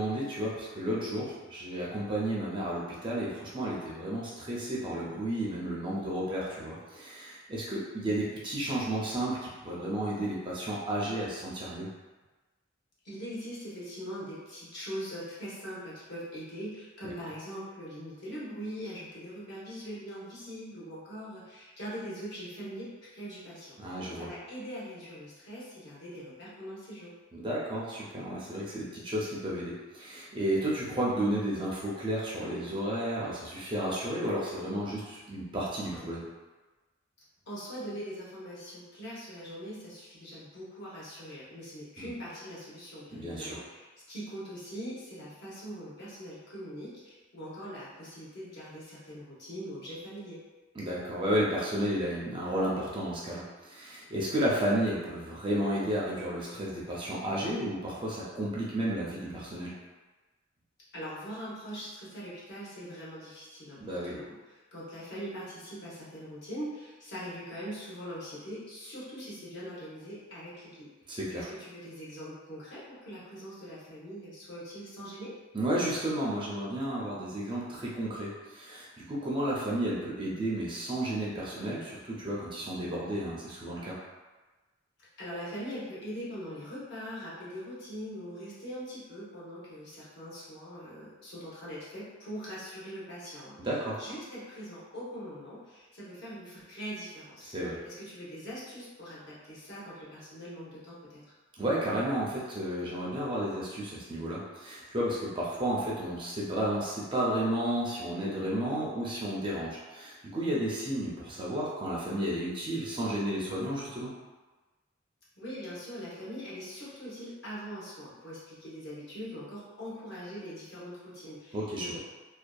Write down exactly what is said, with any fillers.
demandé, tu vois, parce que l'autre jour, j'ai accompagné ma mère à l'hôpital et franchement, elle était vraiment stressée par le bruit et même le manque de repères, tu vois. Est-ce qu'il y a des petits changements simples qui pourraient vraiment aider les patients âgés à se sentir mieux? Il existe effectivement des petites choses très simples qui peuvent aider, comme par D'accord. exemple limiter le bruit, ajouter des repères visuels bien visibles ou encore euh, garder des objets familiers près du patient. Ah, je Ça va vois. aider à réduire le stress et garder des repères pendant le séjour. D'accord, super. Ouais, c'est vrai que c'est des petites choses qui peuvent aider. Et toi, tu crois que donner des infos claires sur les horaires, ça suffit à rassurer ou alors c'est vraiment juste une partie du problème? En soi, donner des informations claires sur la journée, ça suffit déjà beaucoup à rassurer, mais ce n'est qu'une Hmm, partie de la solution, bien bien sûr. évidemment. Ce qui compte aussi, c'est la façon dont le personnel communique ou encore la possibilité de garder certaines routines ou objets familiers. D'accord. Ouais, ouais, le personnel, il a une- un rôle important dans ce cas-là. Est-ce que la famille, elle peut vraiment aider à réduire le stress des patients âgés ou parfois ça complique même la vie du personnel? Alors, voir un proche stressé à l'hôpital, c'est vraiment difficile, hein, pour Bah être oui. franc. Quand la famille participe à certaines routines, ça réduit quand même souvent l'anxiété, surtout si c'est bien organisé avec l'équipe. C'est clair. Est-ce que tu veux des exemples concrets pour que la présence de la famille soit utile sans gêner? Ouais, justement, moi j'aimerais bien avoir des exemples très concrets. Du coup, comment la famille, elle peut aider, mais sans gêner le personnel, surtout, tu vois, quand ils sont débordés, hein, c'est souvent le cas. Alors la famille, elle peut aider pendant les repas, rappeler des routines ou rester un petit peu pendant que certains soins euh, sont en train d'être faits pour rassurer le patient, hein. D'accord, Juste être présent au bon moment, ça peut faire une vraie différence. c'est vrai. Est-ce que tu veux des astuces pour adapter ça quand le personnel manque de temps peut-être? Ouais, carrément, en fait, heu, j'aimerais bien avoir des astuces à ce niveau-là. Tu vois, parce que parfois, en fait, on sait pas on sait pas vraiment si on aide vraiment ou si on dérange. Du coup, il y a des signes pour savoir quand la famille, elle est utile, sans gêner les soignants, justement? Oui, bien sûr, la famille, elle est surtout utile avant un soin pour expliquer des habitudes ou encore encourager les différentes routines. OK, je Et vois.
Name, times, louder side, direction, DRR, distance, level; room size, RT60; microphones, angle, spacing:
voice 1, 0.0-11.9 23.8-24.3 27.3-36.2 42.0-42.1 43.1-43.6 50.8-59.7 63.8-64.2 71.1-71.5 75.5-84.0 93.6-94.0 97.4-97.8 101.6-114.1 121.5-121.9, right 1 dB, 25° right, -6 dB, 0.4 m, -32 dB
voice 2, 13.0-27.1 37.5-50.4 60.9-64.4 64.7-70.9 71.3-75.3 85.0-93.6 94.0-97.5 97.8-101.2 115.4-122.0, equal, 55° left, -7 dB, 0.8 m, -42 dB
2.6 x 2.2 x 2.2 m, 1.2 s
head